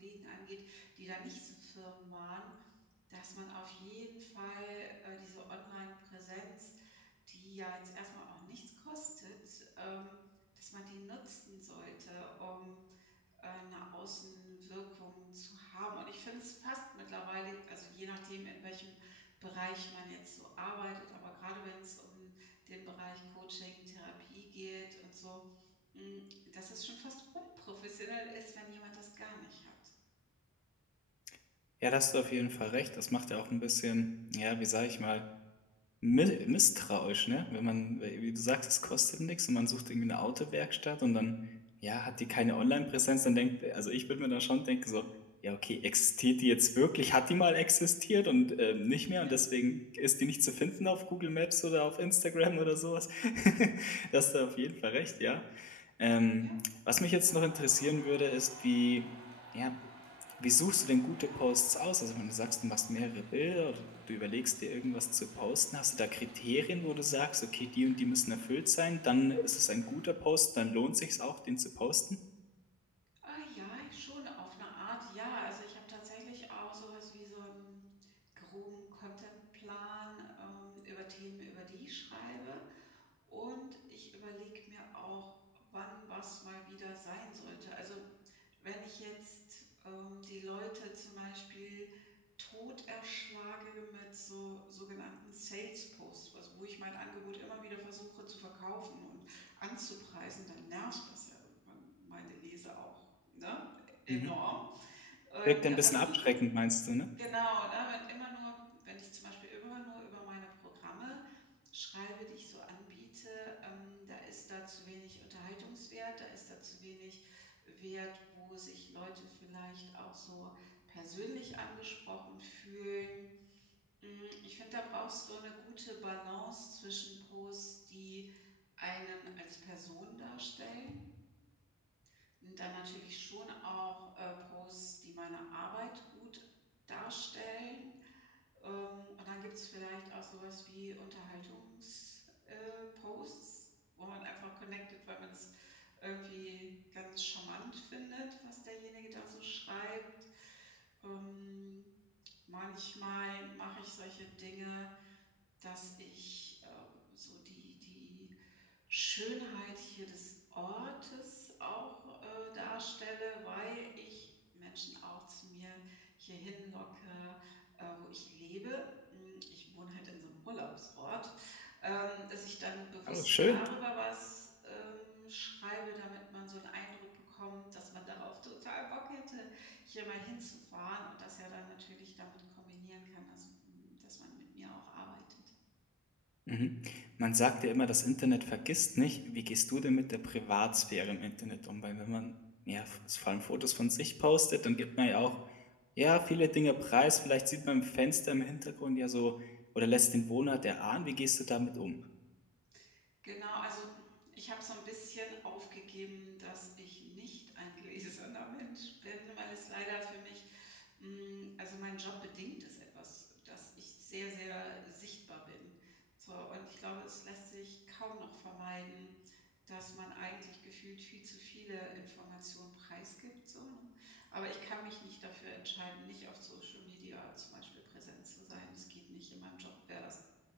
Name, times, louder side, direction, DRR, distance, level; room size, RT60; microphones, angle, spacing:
voice 1, 0.0-2.5 3.1-10.2 10.6-26.2 26.5-29.9 49.0-49.4 56.4-56.5 73.2-85.3 85.6-103.6 104.1-106.3 107.2-111.4 111.7-123.7 124.0-131.0 132.1-136.3 136.9-143.7 144.0-150.0 150.3-151.9 152.5-155.3 155.6-168.8 169.1-185.2 202.7-204.0 204.3-230.2, right 2 dB, 50° right, 0 dB, 2.7 m, -48 dB
voice 2, 31.8-35.3 36.0-41.4 41.8-45.1 45.4-56.5 56.9-59.1 59.5-59.8 60.4-72.0 104.1-104.3 105.5-107.1 173.1-173.6 186.5-192.3 192.7-195.4 196.0-202.0, left 4 dB, 35° left, 10 dB, 0.5 m, -32 dB
sound 1, 57.2-70.1, right 1 dB, 65° right, 3.3 m, -53 dB
21.5 x 8.9 x 2.3 m, 1.1 s
head